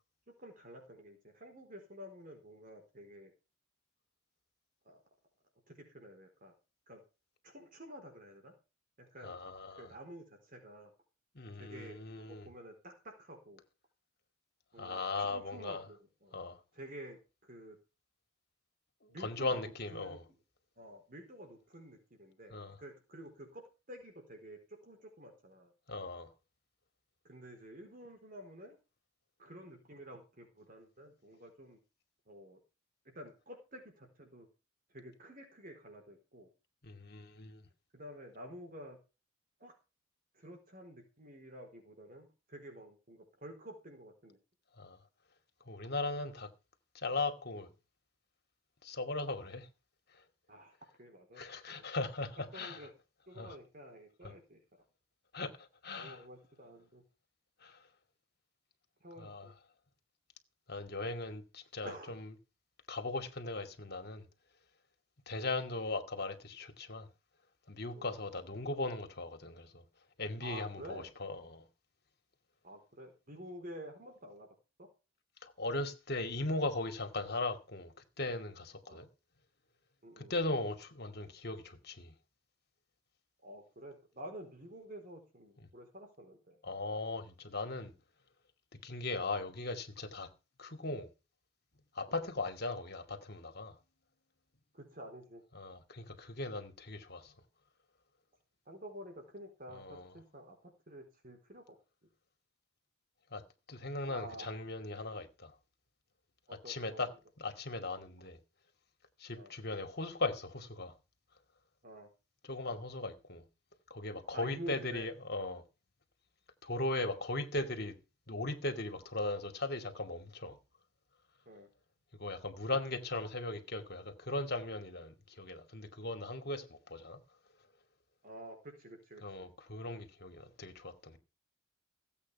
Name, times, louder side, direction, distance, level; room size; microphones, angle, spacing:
voice 1, 0.4-3.3 4.8-5.0 5.7-6.5 6.9-7.0 7.4-8.5 9.0-9.4 9.8-10.9 11.5-13.6 14.7-16.4 16.7-17.8 19.1-19.6 19.9-20.2 20.8-25.7 27.2-28.8 29.4-31.8 32.3-32.6 33.0-34.5 34.9-36.5 37.9-39.0 39.6-39.7 40.3-44.4 50.5-51.8 52.5-52.9 53.3-54.6 56.0-57.0 59.0-59.5 61.8-62.1 67.9-68.1 70.4-71.1 72.6-74.5 74.8-74.9 78.9-79.1 80.0-80.3 83.4-86.6 92.1-92.2 94.7-95.4 98.7-101.8 104.0-104.5 106.5-107.1 109.3-109.5 111.8-112.1 114.3-115.1 121.5-121.7 128.2-129.5, right 1 dB, 45° right, 4.2 m, -50 dB
voice 2, 9.2-9.9 11.3-12.5 14.8-15.8 16.3-16.6 19.0-20.2 22.5-22.8 25.9-26.3 36.8-37.6 44.8-45.0 45.7-46.5 46.9-47.7 48.8-49.7 50.1-50.2 51.3-52.9 53.3-53.6 55.3-56.2 57.6-57.9 59.2-59.5 60.7-62.3 62.9-64.2 65.3-67.1 67.7-69.8 70.2-71.6 75.4-79.1 80.2-82.1 86.6-87.9 88.8-90.3 90.6-91.1 91.9-93.8 95.5-97.3 99.7-100.1 103.3-103.4 103.7-105.5 106.7-107.1 107.4-108.4 109.2-110.9 112.5-113.4 113.9-115.6 116.6-118.0 118.3-120.6 122.1-127.2 129.2-131.2, left 2 dB, 55° left, 2.4 m, -38 dB
16.5 x 8.6 x 5.5 m
head